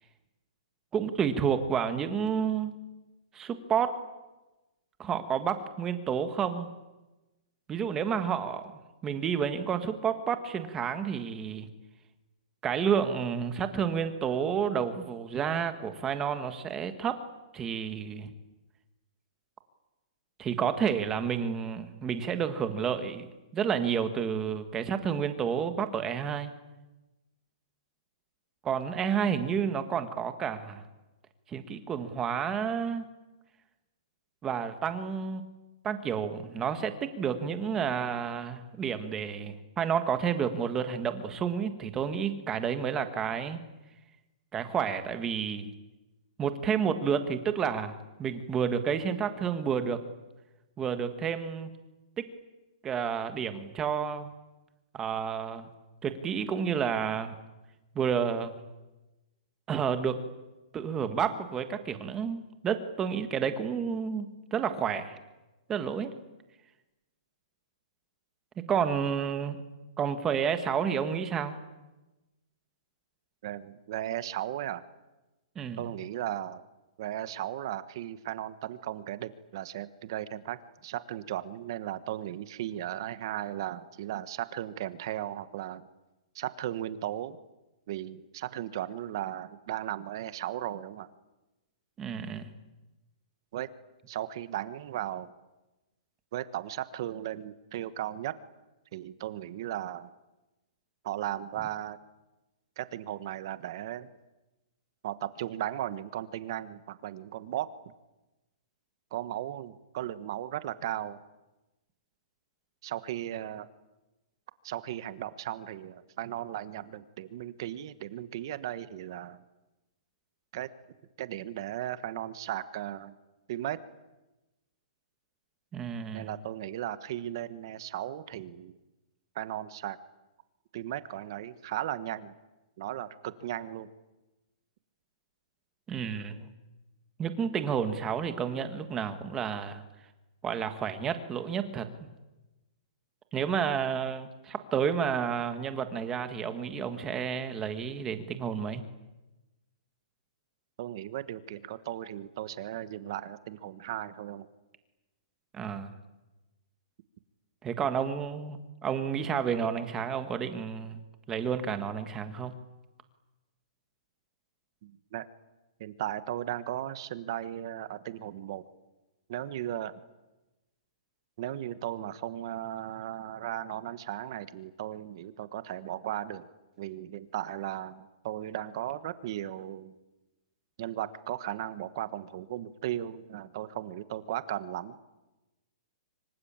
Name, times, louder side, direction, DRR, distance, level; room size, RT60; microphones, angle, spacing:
voice 1, 0.9-2.7 3.3-3.9 5.0-6.7 7.7-8.7 9.0-11.7 12.6-17.2 17.5-18.3 20.4-26.5 28.6-30.8 31.5-33.0 34.4-35.4 35.8-43.6 44.5-45.7 46.4-47.9 48.2-50.0 50.8-51.7 52.2-52.3 52.8-54.3 54.9-55.7 56.0-57.3 57.9-58.6 59.7-60.2 60.7-65.2 65.7-66.1 68.7-69.5 70.0-71.5 75.5-75.8 92.0-92.5 125.7-126.3 135.9-136.5 137.2-139.8 140.4-142.1 143.3-148.8 155.5-155.9 157.6-161.0 161.3-162.5, right 7 dB, 10° right, 9 dB, 1.6 m, -30 dB
voice 2, 73.4-74.8 75.8-76.6 77.0-85.9 86.3-87.4 87.9-91.1 93.5-93.7 94.1-95.3 96.3-98.3 98.9-100.1 101.0-102.0 102.8-104.1 105.0-107.9 109.1-111.2 112.8-113.7 114.6-119.4 120.5-120.7 121.2-123.2 123.5-123.8 126.1-128.8 129.3-130.0 130.7-132.3 132.8-133.9 150.8-154.5 164.8-165.3 165.8-168.7 169.3-169.9 171.4-176.5 176.8-179.9 180.8-185.0, right 12 dB, 35° right, 14 dB, 1.3 m, -36 dB
25.5 x 24.0 x 8.9 m, 1.0 s
hypercardioid pair, 175°, 4 cm